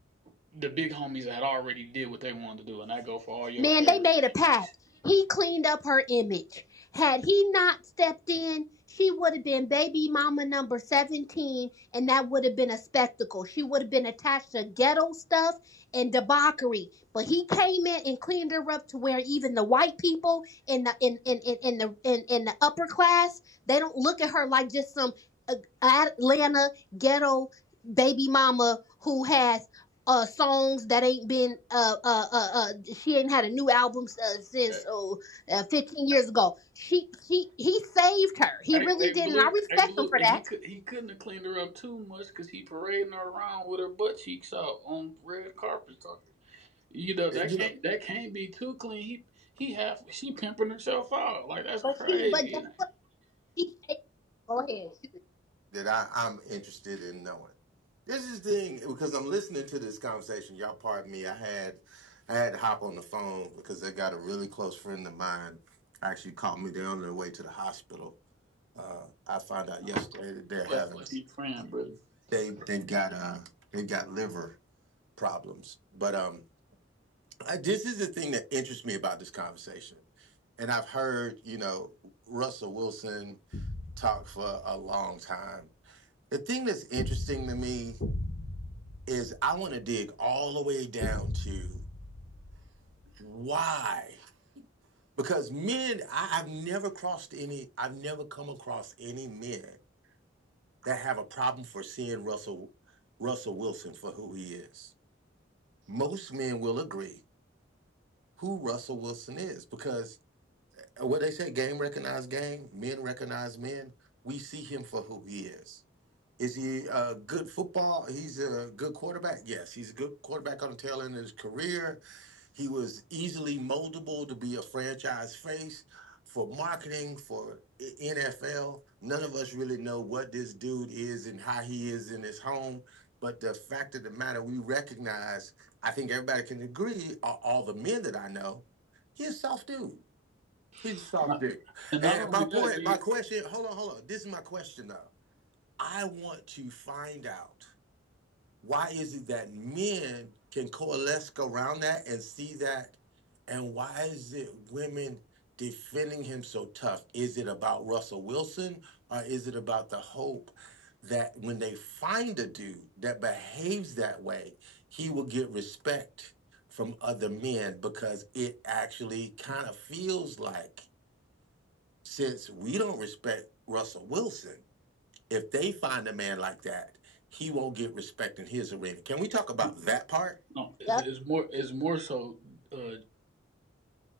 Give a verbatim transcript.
the big homies had already did what they wanted to do, and I go for all your man. They made a pact. He cleaned up her image. Had he not stepped in, she would have been baby mama number seventeen, and that would have been a spectacle. She would have been attached to ghetto stuff and debauchery. But he came in and cleaned her up to where even the white people in the in in, in, in the in, in the upper class, they don't look at her like just some uh, Atlanta ghetto baby mama who has Uh, songs that ain't been uh uh uh, uh she ain't had a new album uh, since uh, uh, fifteen years ago. She he he saved her. He hey, really hey, did, Blue, and I respect hey, Blue, him for that. He, could, he couldn't have cleaned her up too much because he parading her around with her butt cheeks out on red carpet talking. You know that can't that can't be too clean. He he have she pimping herself out like that's but crazy. He, but you know? he, go ahead. That I I'm interested in knowing. This is the thing, because I'm listening to this conversation. Y'all pardon me. I had I had to hop on the phone because I got a really close friend of mine actually called me. They're on their way to the hospital. Uh, I found out yesterday that they're having friend, brother. They they've got uh they've got liver problems. But um, I, this is the thing that interests me about this conversation. And I've heard, you know, Russell Wilson talk for a long time. The thing that's interesting to me is I want to dig all the way down to why. Because men, I, I've never crossed any, I've never come across any men that have a problem for seeing Russell Russell Wilson for who he is. Most men will agree who Russell Wilson is because what they say, game recognize game, men recognize men. We see him for who he is. Is he a good football? He's a good quarterback? Yes, he's a good quarterback on the tail end of his career. He was easily moldable to be a franchise face for marketing, for N F L. None of us really know what this dude is and how he is in his home. But the fact of the matter, we recognize, I think everybody can agree, all the men that I know, he's a soft dude. He's a soft dude. And, and my point, my question, hold on, hold on. This is my question though. I want to find out why is it that men can coalesce around that and see that, and why is it women defending him so tough? Is it about Russell Wilson, or is it about the hope that when they find a dude that behaves that way, he will get respect from other men? Because it actually kind of feels like, since we don't respect Russell Wilson, if they find a man like that, he won't get respect in his arena. Can we talk about that part? No, it's more. It's more so. Uh,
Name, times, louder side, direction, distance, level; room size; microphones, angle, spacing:
voice 1, 0.5-4.0 34.7-34.8 36.1-36.2 38.7-45.8 46.0-46.2 46.5-49.2 49.6-52.7 69.9-70.0 70.7-70.8 71.1-72.0 140.7-141.4 141.9-142.9 180.5-183.0, right 2 dB, 35° right, 0.9 m, -34 dB
voice 2, 3.6-4.7 5.0-8.7 8.9-15.5 15.9-16.9 17.1-23.3 23.7-25.1 25.5-27.5 27.8-29.6 30.1-40.4 51.8-52.5 53.6-53.7 54.5-54.9 180.8-181.0, left 3 dB, 20° left, 0.4 m, -26 dB
voice 3, 47.3-47.7 55.7-57.5 58.1-65.6 66.0-68.1 68.8-71.1 72.3-74.6 75.2-76.4 77.4-80.0 80.6-81.9 82.3-83.4 84.0-86.0 86.3-88.0 89.1-91.8 93.2-94.3 94.6-94.7 95.2-99.8 100.8-102.7 103.2-104.9 105.9-107.2 108.4-110.2 110.8-113.9 114.2-115.8 116.4-135.5 135.8-138.6 139.2-140.0 140.8-145.1 145.8-147.7 148.6-152.9 153.5-155.2 155.6-160.8 161.0-166.3 166.7-170.8 172.0-174.6 175.3-180.3, right 3 dB, 85° right, 0.8 m, -34 dB
sound 1, 83.5-84.9 87.0-89.9 91.0-93.2, left 1 dB, 60° left, 0.8 m, -37 dB
4.0 x 2.9 x 4.1 m
head